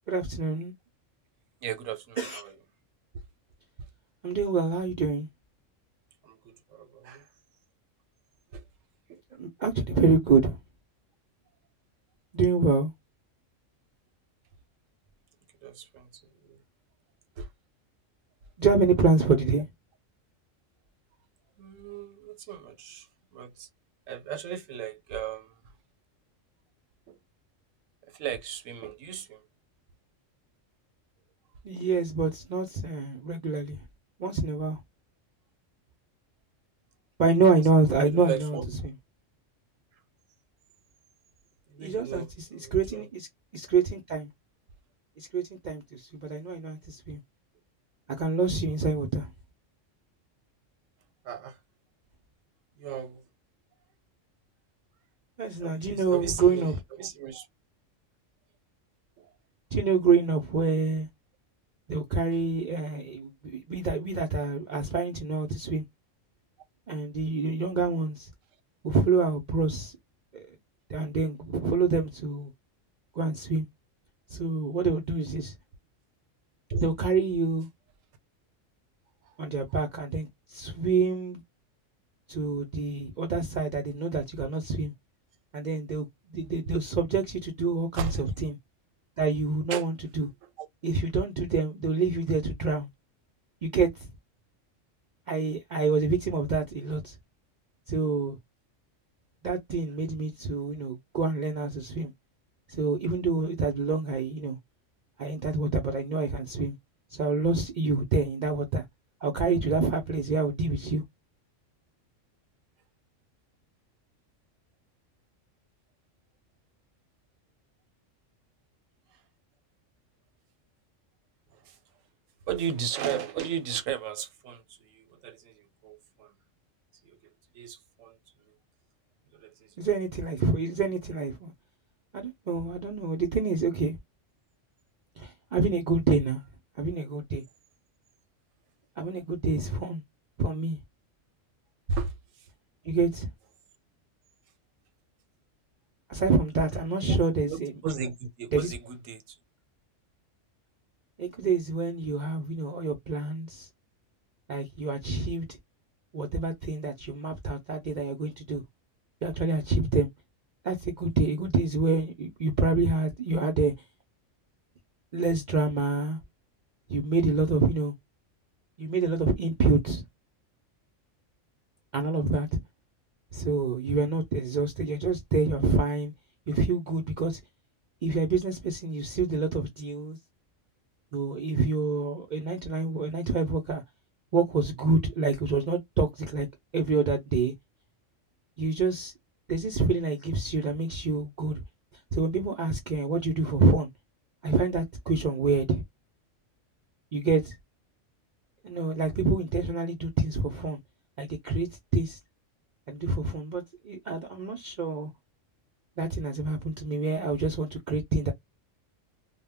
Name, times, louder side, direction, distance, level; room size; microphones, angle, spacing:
voice 1, 0.1-0.7 2.2-2.4 4.2-5.3 9.4-10.6 12.3-12.9 18.6-19.7 31.6-33.8 34.2-34.8 37.2-38.6 41.8-42.2 42.7-43.3 43.5-44.3 45.2-47.2 48.2-49.3 55.4-56.8 59.7-61.1 61.9-65.8 66.9-68.3 68.8-69.9 70.3-70.5 70.9-72.5 73.2-73.7 74.3-75.5 76.8-77.7 79.4-81.4 82.3-84.9 85.5-88.6 89.2-90.3 90.8-92.9 93.6-94.1 95.3-97.2 97.9-98.4 99.4-102.1 102.7-104.6 105.2-106.7 107.1-108.8 109.2-111.0 129.8-131.5 132.1-134.0 135.2-136.4 136.8-137.4 139.0-140.0 140.4-140.8 142.8-143.3 146.1-147.7 148.5-148.7 151.2-153.7 154.5-155.6 156.1-158.6 159.2-160.1 160.6-163.7 165.1-166.2 166.9-167.9 168.8-170.0 171.9-172.6 173.3-176.1 176.5-177.4 178.0-180.2 181.1-183.8 184.3-186.5 186.7-187.5 188.6-189.1 189.5-191.6 192.1-193.9 194.4-195.8 197.1-197.6 198.6-200.8 201.2-202.2 202.9-205.1 206.0-208.3, right 4 dB, 65° right, 0.4 m, -27 dB
voice 2, 1.6-2.6 6.2-7.3 8.5-8.6 9.1-9.2 15.6-16.6 17.4-17.5 21.6-23.7 24.1-25.6 27.1-27.2 28.1-29.4 37.8-38.7 41.7-43.1 51.2-51.6 52.8-53.2 55.6-57.5 59.2-59.3 76.7-76.8 79.2-79.3 88.0-88.3 89.7-89.9 90.6-90.7 121.5-121.8 122.5-126.3 127.0-128.2 129.3-129.9 141.9-142.5 147.0-147.2 147.5-149.4, right 7 dB, 85° right, 1.0 m, -36 dB
2.1 x 2.1 x 3.4 m
omnidirectional pair, 1.3 m